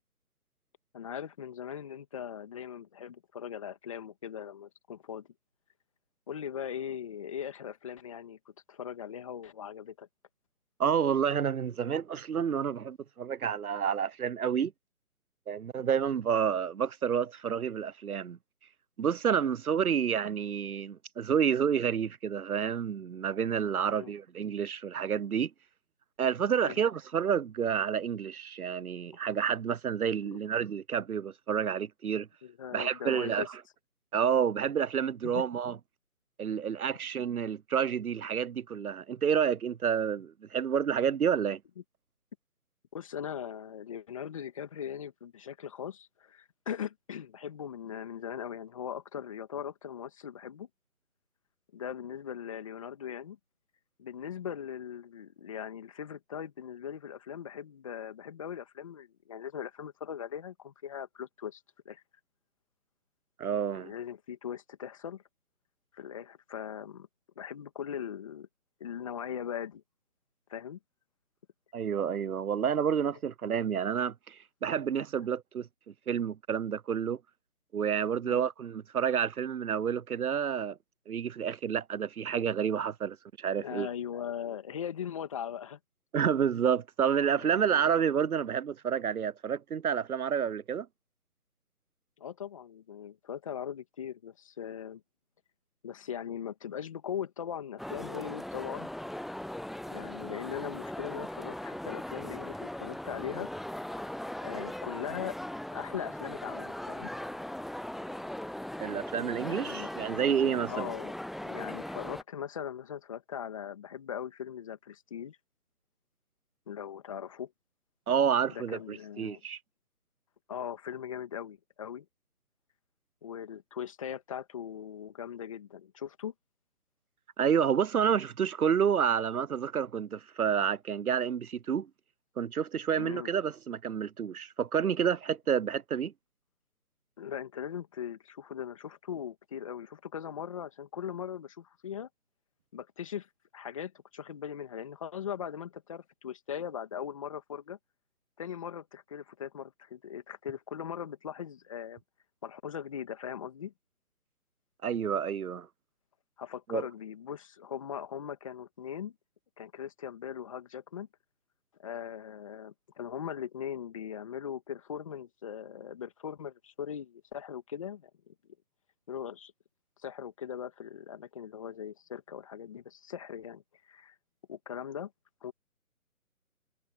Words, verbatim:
انا عارف من زمان ان انت دايما بتحب تتفرج على افلام وكده لما تكون فاضي. قول لي بقى ايه ايه اخر افلام يعني كنت تتفرج عليها وعجبتك؟ اه والله انا من زمان اصلا وانا بحب اتفرج على على افلام قوي. لان انا دايما ب- بكسر وقت فراغي بالافلام. بص انا من صغري يعني ذوقي ذوقي غريب كده، فاهم؟ ما بين مم. العربي والانجليش والحاجات دي. الفترة الأخيرة بتفرج على انجليش، يعني حاجة حد مثلا زي ليوناردو دي كابريو بتفرج عليه كتير. بحب ده ماي الأف... بيست. اه بحب الافلام الدراما، ال... الاكشن، التراجيدي، الحاجات دي كلها. انت ايه رأيك؟ انت بتحب برضه الحاجات دي ولا ايه؟ بص انا ليوناردو دي كابري يعني بشكل خاص بحبه من من زمان قوي، يعني هو اكتر يعتبر اكتر ممثل بحبه. ده بالنسبه لليوناردو يعني. بالنسبه لل يعني الفيفوريت تايب بالنسبه لي في الافلام، بحب بحب قوي الافلام، يعني لازم الافلام اللي اتفرج عليها يكون فيها بلوت تويست في الاخر. يعني اه لازم في تويست تحصل في الآخر، فبحب كل ال... النوعية بقى دي، فاهم؟ ايوه ايوه والله انا برضو نفس الكلام، يعني انا بحب ان يحصل بلوت تويست في الفيلم والكلام ده كله. ويعني برضو لو مم. اكون متفرج على الفيلم من اوله كده، ويجي في الاخر لا ده في حاجه غريبه حصلت ومش عارف ايه. أيوة، هي دي المتعة بقى. بالظبط. طب الافلام العربي برضو انا بحب اتفرج عليها. اتفرجت انت على افلام عربي قبل كده؟ اه طبعا اتفرجت على العربي كتير، بس بس يعني ما بتبقاش بقوة طبعا أفلام هوليوود طبعا. يعني لأن أنا المشكلة إن أنا سمعت إن الأفلام اللي أنت اتكلمت عليها كلها أحلى أفلام اتعملت. الافلام الانجليش يعني زي ايه مثلا؟ اه يعني اتفرجت مثلا مثلا اتفرجت على، بحب أوي فيلم ذا برستيج، لو تعرفوه. اه ده عارفه ذا كان برستيج. اه فيلم جامد قوي قوي، والتويستاية بتاعته جامدة جدا. شفته؟ ايوه هو بص، هو انا ما شفتوش كله على ما اتذكر. كنت في كان جه على ام بي سي اتنين. كنت شفت شويه منه مم. كده بس ما كملتوش. فكرني كده في حته بحته بيه. لا انت لازم تشوفه، ده انا شفته كتير قوي، شفته كذا مرة عشان كل مرة بشوفه فيها بكتشف حاجات ما كنتش واخد بالي منها، لان خلاص بقى بعد ما انت بتعرف التويستاية بعد اول مرة فرجة، تاني مرة بتختلف وتالت مرة بتخ- بتختلف، كل مرة بتلاحظ آه، ملحوظة جديدة، فاهم قصدي؟ ايوه ايوه و- هفكرك بيه. بص هما هما كانوا اتنين، كان كريستيان بيل وهاك جاكمان. آه كانوا هما الاتنين بيعملوا بيرفورمنس، آه بيرفورمر سوري، ساحر وكده يعني، بيعملوا سحر وكده بقى في الأماكن اللي هو زي السيركة والحاجات دي، بس سحر يعني والكلام ده.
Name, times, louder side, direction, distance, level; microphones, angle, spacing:
voice 1, 0.9-5.3 6.3-10.1 19.9-20.0 23.9-24.1 26.6-26.8 30.3-30.4 32.4-33.5 35.2-35.5 42.9-50.7 51.7-53.4 54.0-62.0 63.7-65.2 65.9-67.1 67.4-68.5 68.8-69.8 70.5-70.8 78.2-78.4 83.6-85.8 87.4-87.9 92.2-95.0 95.8-98.9 99.9-103.5 104.4-105.4 105.7-107.1 109.4-109.9 110.7-111.1 111.4-115.4 116.7-117.5 118.5-119.4 120.5-122.1 123.2-126.3 132.9-133.3 137.2-142.1 142.7-143.3 143.5-147.8 148.4-152.0 152.4-153.7 156.4-159.1 159.6-161.1 161.8-168.3 169.1-169.5 170.0-174.1 174.5-175.1 175.4-175.5, left 9 dB, 25° left, 2.5 m, -40 dB
voice 2, 10.8-14.7 15.5-18.4 19.0-25.5 26.2-32.3 32.7-33.6 34.1-35.8 36.4-41.6 63.4-63.9 71.7-77.2 77.7-80.8 81.1-83.9 86.1-90.9 108.8-110.9 118.1-119.6 127.4-131.9 132.4-136.1 154.8-155.7 156.7-156.8, right 8 dB, 80° right, 0.8 m, -29 dB
sound 1, 97.8-112.2, left 1 dB, ahead, 0.5 m, -39 dB
hypercardioid pair, 170°, 43 cm